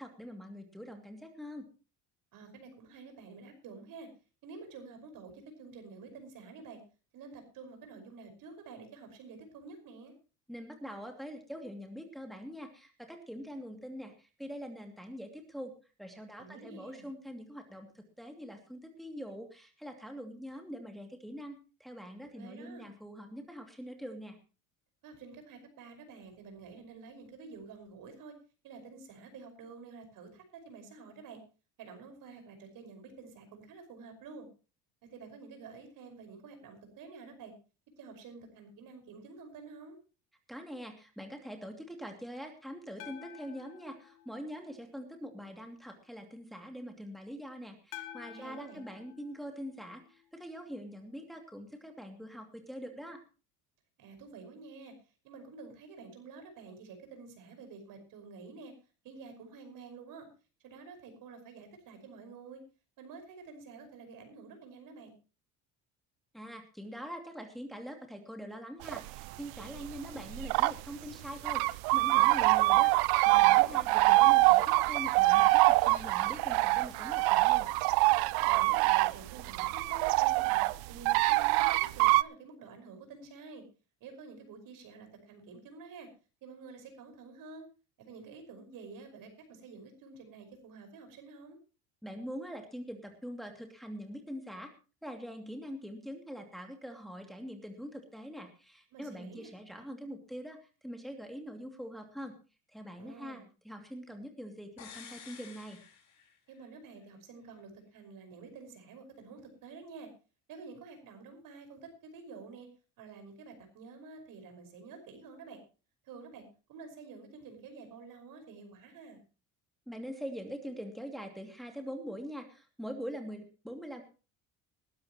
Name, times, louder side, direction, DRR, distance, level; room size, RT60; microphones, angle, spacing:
voice 1, 0.0-1.7 10.5-15.7 16.0-24.4 40.5-53.2 66.3-77.7 92.0-94.7 95.0-102.4 102.7-105.8 119.9-124.0, equal, ahead, 3 dB, 2.6 m, -44 dB
voice 2, 2.3-4.1 4.4-6.8 7.1-10.1 16.4-17.1 22.4-22.9 25.0-28.4 28.6-31.4 31.8-34.5 35.0-37.5 38.0-40.0 48.3-48.8 54.0-54.9 55.2-58.7 59.0-60.3 60.6-62.6 63.0-65.1 69.6-70.3 73.4-74.2 78.4-83.6 84.0-86.1 86.4-87.7 88.1-91.6 98.9-99.5 103.0-103.5 106.5-110.1 110.5-112.7 113.0-115.6 116.0-119.2, right 4 dB, 65° right, 6 dB, 5.5 m, -49 dB
sound 1, 43.0-45.2 47.9-50.3, left 13 dB, 85° left, 2.5 m, -51 dB
sound 2, 68.9-69.3 69.8-70.8 71.0-71.1 71.4-82.2, right 21 dB, 90° right, 0.6 m, -25 dB
sound 3, 104.8-106.7 107.0-107.1, left 7 dB, 50° left, 5.5 m, -51 dB
20.5 x 12.5 x 3.0 m, 0.34 s
cardioid pair, 125°, 36 cm